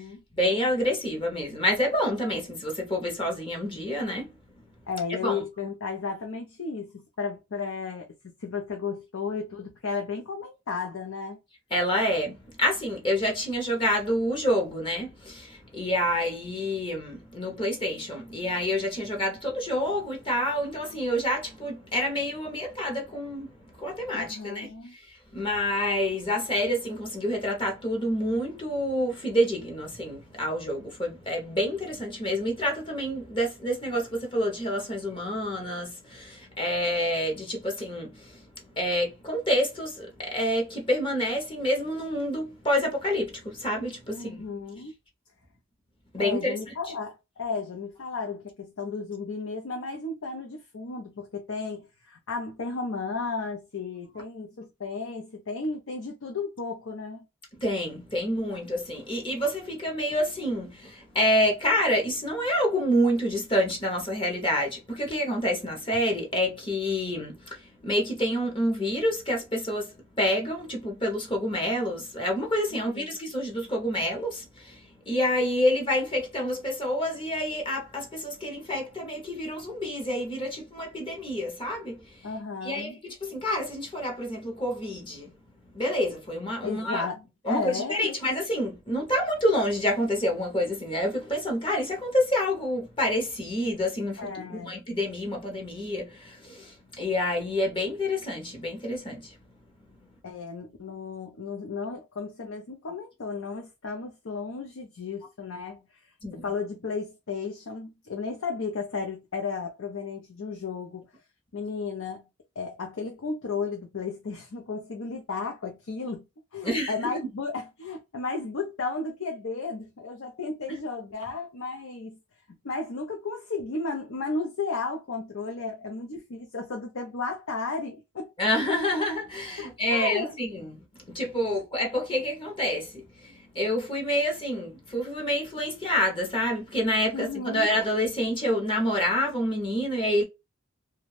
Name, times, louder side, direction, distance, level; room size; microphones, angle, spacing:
voice 1, 0.3-4.3 5.2-5.4 11.7-38.4 38.8-44.5 46.1-46.7 57.5-82.2 82.6-85.3 85.7-87.1 87.4-99.3 106.2-106.5 116.6-116.9 128.4-140.2, equal, 25° left, 0.7 m, -28 dB
voice 2, 4.9-11.4 24.1-24.9 44.1-44.9 46.2-57.2 72.7-73.1 82.2-83.0 86.6-88.2 94.2-94.7 100.2-105.8 106.3-111.1 111.5-112.3 112.6-116.2 116.5-122.2 122.6-128.3 129.6-130.4 137.1-137.7, left 4 dB, 75° left, 0.6 m, -34 dB
2.5 x 2.2 x 3.1 m
head